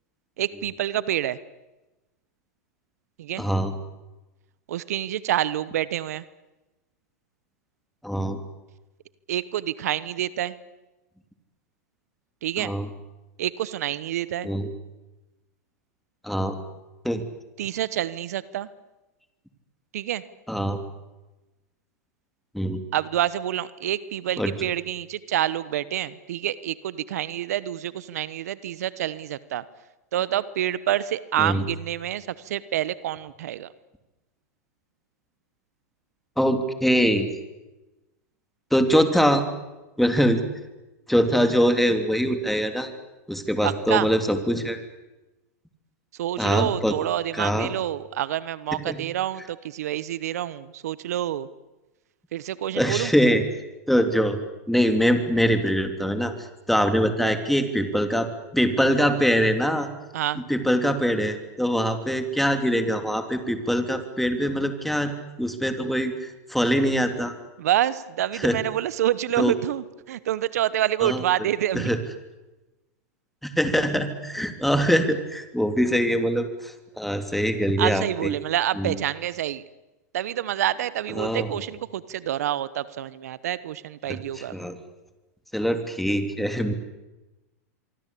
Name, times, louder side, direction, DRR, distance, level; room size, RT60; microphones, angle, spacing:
voice 1, 0.4-1.4 3.2-3.4 4.7-6.2 9.3-10.5 12.4-12.7 13.4-14.5 17.6-18.7 19.9-20.2 22.9-29.6 30.1-33.7 43.6-44.1 46.2-51.5 52.3-53.1 60.1-60.4 67.6-71.9 77.8-79.6 80.1-84.5, right 12 dB, 75° right, 17 dB, 1.1 m, -27 dB
voice 2, 3.4-3.7 8.0-8.4 12.6-12.9 14.4-14.7 16.2-16.5 17.0-17.2 20.5-20.8 22.5-22.8 24.4-24.5 31.4-31.6 36.4-37.3 38.7-39.4 40.0-40.4 41.1-42.9 43.3-44.8 46.4-47.0 47.3-47.7 48.9-49.0 52.7-53.5 53.9-54.4 54.7-56.3 56.7-59.9 60.5-65.1 65.4-66.1 66.5-67.3 68.3-68.6 69.4-69.5 71.0-71.5 71.7-72.0 73.4-78.3 78.7-78.9 81.1-81.6 84.1-84.7 85.5-86.7, equal, ahead, 7 dB, 3.1 m, -23 dB
25.0 x 24.5 x 8.5 m, 1.1 s
hypercardioid pair, 110°, 8 cm